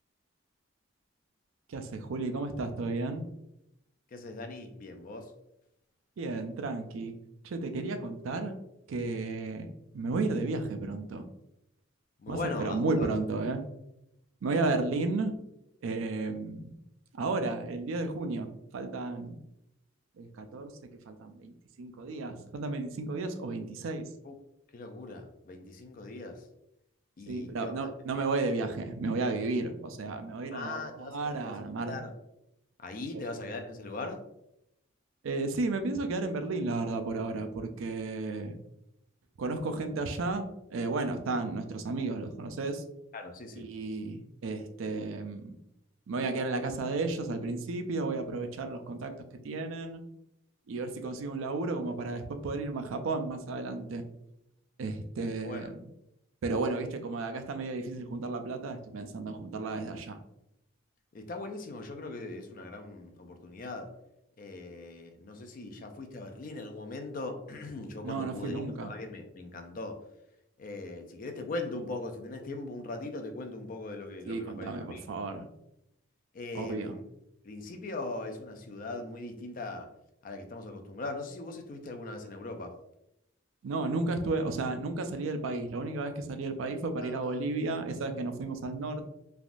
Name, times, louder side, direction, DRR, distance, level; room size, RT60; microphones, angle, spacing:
voice 1, 1.7-3.2 6.2-7.1 7.4-8.6 8.9-11.2 12.3-13.6 14.4-15.3 15.8-16.7 17.1-19.4 20.2-20.7 21.1-24.0 27.3-32.0 33.1-33.2 35.2-38.6 39.4-42.8 43.6-45.6 46.1-49.2 49.4-50.0 50.7-54.0 54.8-55.8 56.4-60.2 68.0-68.9 74.2-75.5 76.5-76.9 83.6-89.1, right 3 dB, 75° right, 7 dB, 0.4 m, -33 dB
voice 2, 4.1-5.3 12.2-13.1 24.2-24.3 24.7-26.5 27.2-27.9 28.1-28.2 30.5-32.1 32.8-34.2 43.1-43.7 55.4-55.7 61.1-63.9 64.4-70.0 70.6-75.0 76.3-77.0 77.4-79.9 80.2-82.7 87.0-87.1, left 2 dB, 40° left, 5 dB, 0.4 m, -40 dB
3.3 x 2.4 x 2.5 m, 0.83 s
head